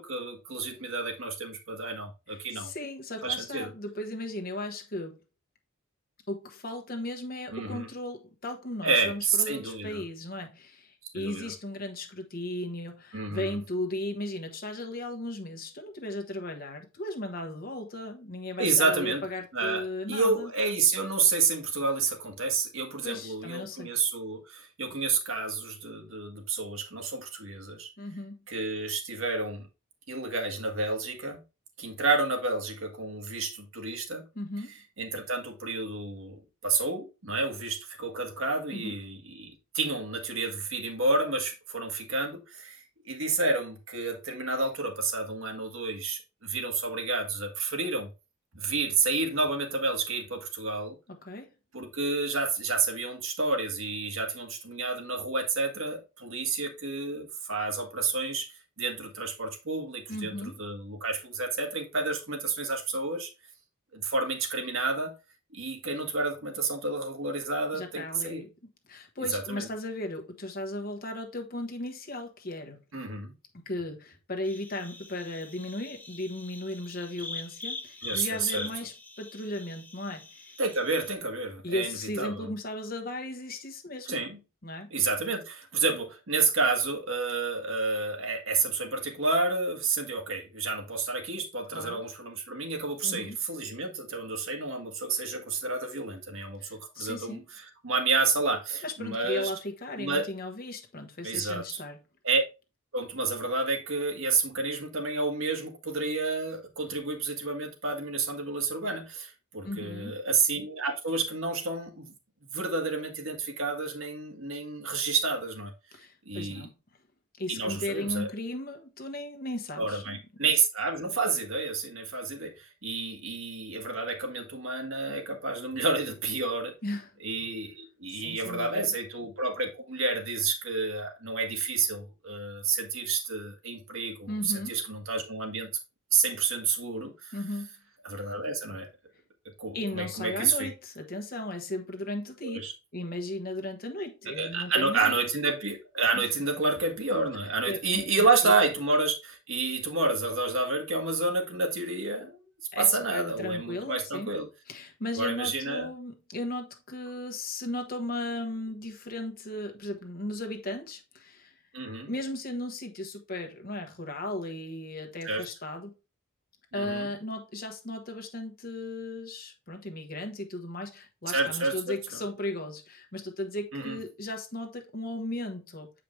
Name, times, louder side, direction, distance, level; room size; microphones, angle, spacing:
voice 1, 0.0-2.7 3.2-3.7 7.5-7.9 8.8-10.0 11.1-11.5 13.1-13.6 18.6-19.2 19.5-27.9 28.5-29.7 30.1-31.4 31.8-34.2 35.0-48.1 48.5-51.0 51.7-63.3 63.9-65.1 65.5-68.4 69.3-69.7 72.9-73.3 78.0-78.7 80.6-82.5 84.1-84.4 84.9-99.5 100.0-100.3 101.2-101.8 102.2-102.4 102.9-112.1 112.5-115.7 116.2-116.7 117.5-118.3 119.8-126.7 127.2-135.7 136.1-137.3 138.0-138.9 139.6-140.7 142.4-142.7 144.2-152.4 152.8-154.5 155.1-155.9 161.7-162.1 165.2-165.4 166.7-167.1 171.3-172.0 173.7-174.0, right 3 dB, 70° right, 1.6 m, -30 dB
voice 2, 2.5-5.2 6.3-20.5 23.0-23.9 28.0-28.4 34.3-34.7 38.7-38.9 51.2-51.5 60.1-60.6 67.7-68.5 68.9-72.8 73.7-80.6 81.6-84.2 84.6-84.9 91.7-92.0 93.0-93.4 96.6-97.4 98.8-102.0 109.6-110.1 115.9-116.7 117.4-120.0 126.8-127.1 128.1-128.9 134.3-134.8 137.3-137.7 139.7-142.6 142.9-145.2 146.1-146.3 147.6-148.5 152.7-154.3 154.7-161.5 162.1-165.9 166.7-175.9, left 1 dB, 45° left, 1.3 m, -36 dB
sound 1, 74.4-81.1, left 3 dB, 10° left, 0.6 m, -43 dB
7.8 x 5.0 x 3.2 m
head